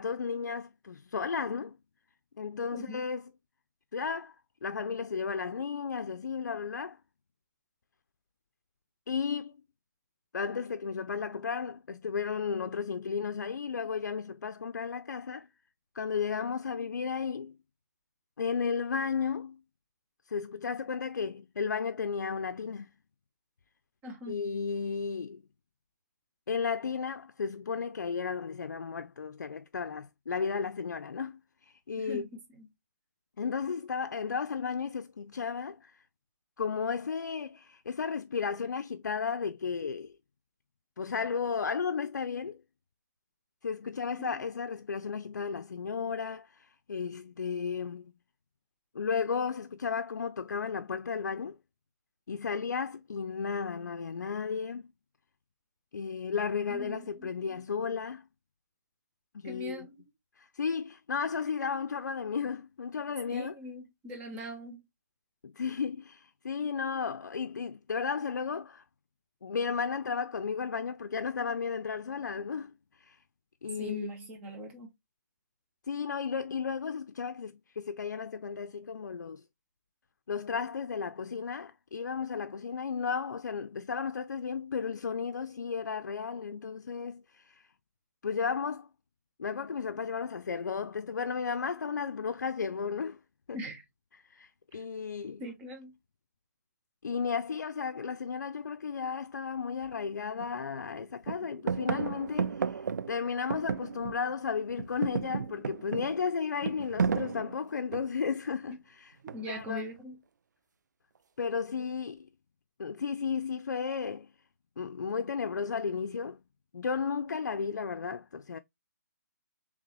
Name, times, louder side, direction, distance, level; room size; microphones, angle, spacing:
voice 1, 0.0-1.8 2.4-3.3 3.9-4.4 4.6-7.0 9.1-9.5 10.3-15.5 15.9-17.6 18.4-19.6 20.3-22.9 24.3-25.4 26.5-32.3 33.4-36.0 36.6-40.2 41.0-42.6 43.6-48.1 48.9-51.6 52.3-54.9 55.9-58.2 59.4-59.9 60.4-63.5 65.4-68.8 69.4-73.2 73.6-74.1 75.9-79.4 80.3-87.7 88.2-88.9 89.4-93.2 93.5-93.6 94.1-95.4 97.0-109.2 109.5-109.8 111.4-112.3 112.8-114.3 114.8-116.4 116.7-118.6, left 6 dB, 85° left, 0.4 m, -34 dB
voice 2, 2.7-3.0 24.0-24.4 32.0-32.3 32.6-32.7 44.2-44.4 56.7-57.6 59.4-60.1 63.3-64.8 73.8-74.9 93.5-93.8 95.4-95.9 108.7-108.8 109.2-110.2, left 1 dB, 15° right, 1.1 m, -41 dB
sound 1, 99.8-99.9 100.4-101.0 101.2-104.4 104.7-108.3 109.3-109.7, right 6 dB, 80° right, 0.4 m, -34 dB
3.8 x 3.3 x 3.2 m
hypercardioid pair, 160°, 10 cm